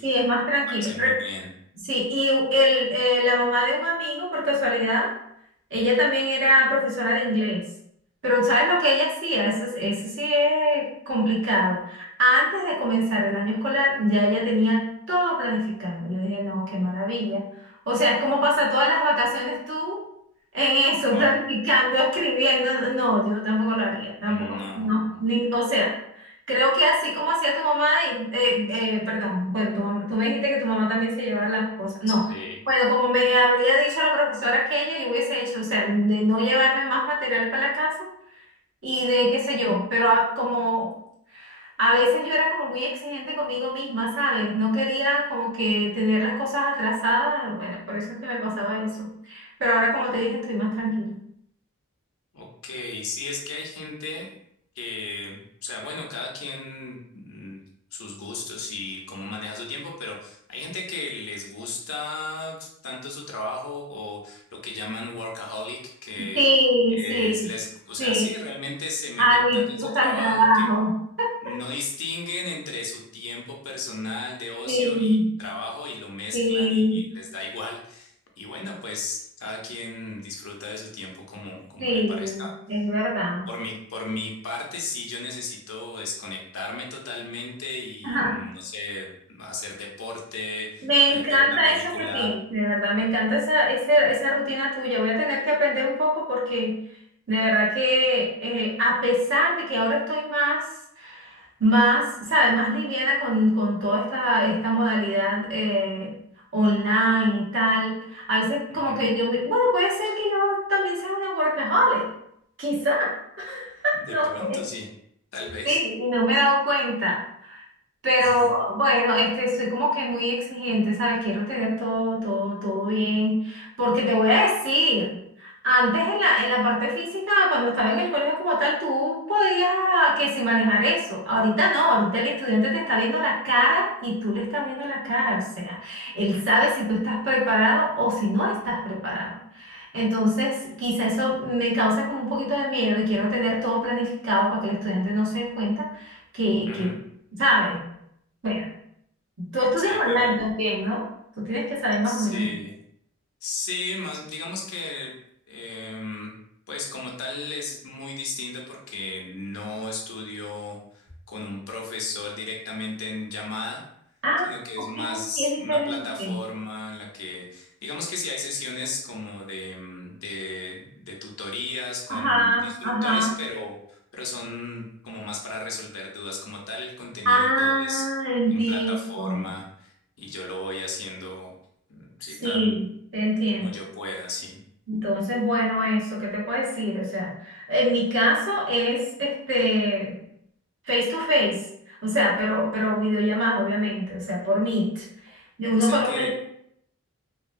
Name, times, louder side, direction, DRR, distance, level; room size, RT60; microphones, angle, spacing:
voice 1, 0.0-1.1 1.9-5.1 5.7-7.6 8.2-17.4 17.9-20.0 20.5-32.2 32.7-38.1 38.8-40.9 41.3-51.1 66.4-67.5 68.0-68.3 69.2-71.3 74.7-75.3 76.3-77.0 81.8-83.4 88.0-88.4 90.8-96.8 97.3-100.6 101.0-101.3 101.6-106.1 106.5-112.1 112.6-114.6 115.6-117.2 117.5-117.6 118.0-146.9 147.4-147.8 148.4-148.7 149.4-151.0 151.4-152.5 164.2-164.5 165.0-166.4 172.1-173.4 177.2-178.9 179.2-179.4 182.4-183.8 184.9-190.1 190.9-191.6 191.9-195.0 195.6-196.3, equal, 60° right, -4 dB, 0.9 m, -23 dB
voice 2, 0.8-1.5 21.1-21.3 24.3-25.2 32.1-32.6 52.3-54.3 54.8-57.6 57.9-66.4 66.9-70.7 71.4-82.8 83.5-92.3 108.8-109.0 113.9-114.9 115.3-115.8 118.2-118.5 146.6-147.0 149.8-150.3 152.0-152.7 153.4-155.1 155.5-156.3 156.7-163.8 164.4-172.8 173.0-178.1 178.5-181.5 181.9-182.8 183.5-184.6 195.8-196.3, left 3 dB, 80° left, 0 dB, 0.6 m, -35 dB
2.8 x 2.2 x 2.5 m, 0.71 s
head